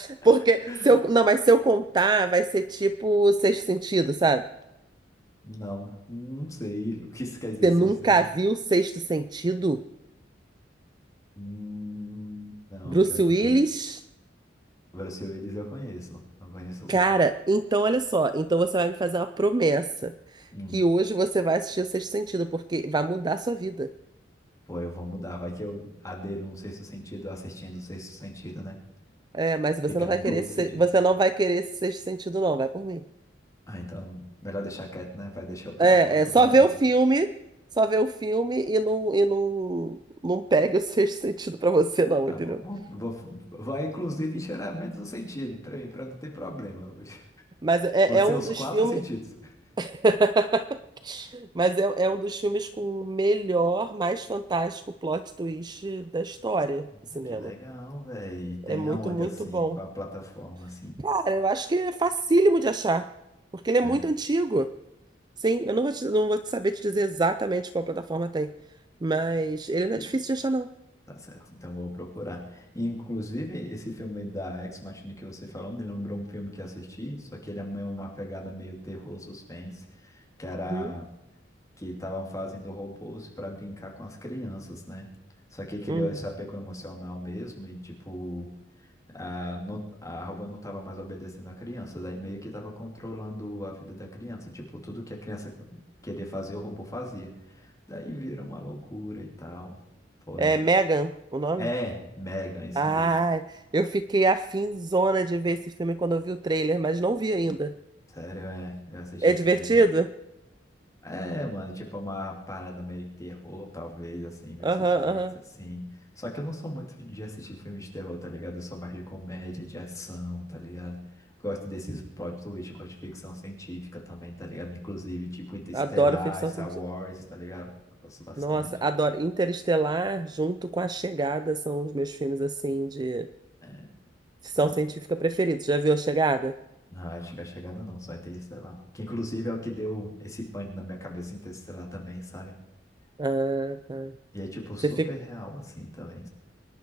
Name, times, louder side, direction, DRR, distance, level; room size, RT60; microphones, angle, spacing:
voice 1, 0.0-4.4 7.6-9.8 12.9-14.0 16.9-20.1 20.7-23.9 29.3-33.0 35.8-37.3 37.8-42.6 47.6-49.0 49.8-50.7 51.0-56.9 57.1-57.5 58.7-59.8 61.0-63.1 63.6-64.7 65.4-68.5 69.0-70.7 80.7-80.9 85.9-86.1 100.4-101.7 102.8-103.4 103.7-107.7 109.2-110.1 114.6-115.3 125.7-126.7 128.4-133.3 134.4-136.5 143.2-144.1 144.8-145.1, right 2 dB, 25° right, 12 dB, 0.4 m, -24 dB
voice 2, 5.4-8.3 11.4-13.6 14.9-17.0 20.5-20.8 24.7-28.8 29.9-30.9 33.7-36.7 42.3-47.3 48.1-49.5 57.0-61.0 63.8-64.0 69.9-70.1 71.1-81.1 81.8-85.1 85.5-88.5 89.1-99.8 100.3-100.6 101.6-103.3 108.1-109.8 111.0-115.2 115.6-115.9 116.2-127.7 128.0-128.8 133.6-133.9 134.6-134.7 136.9-142.6 144.3-146.3, left 1 dB, 20° left, -1 dB, 2.9 m, -37 dB
24.0 x 10.5 x 4.7 m, 0.95 s
head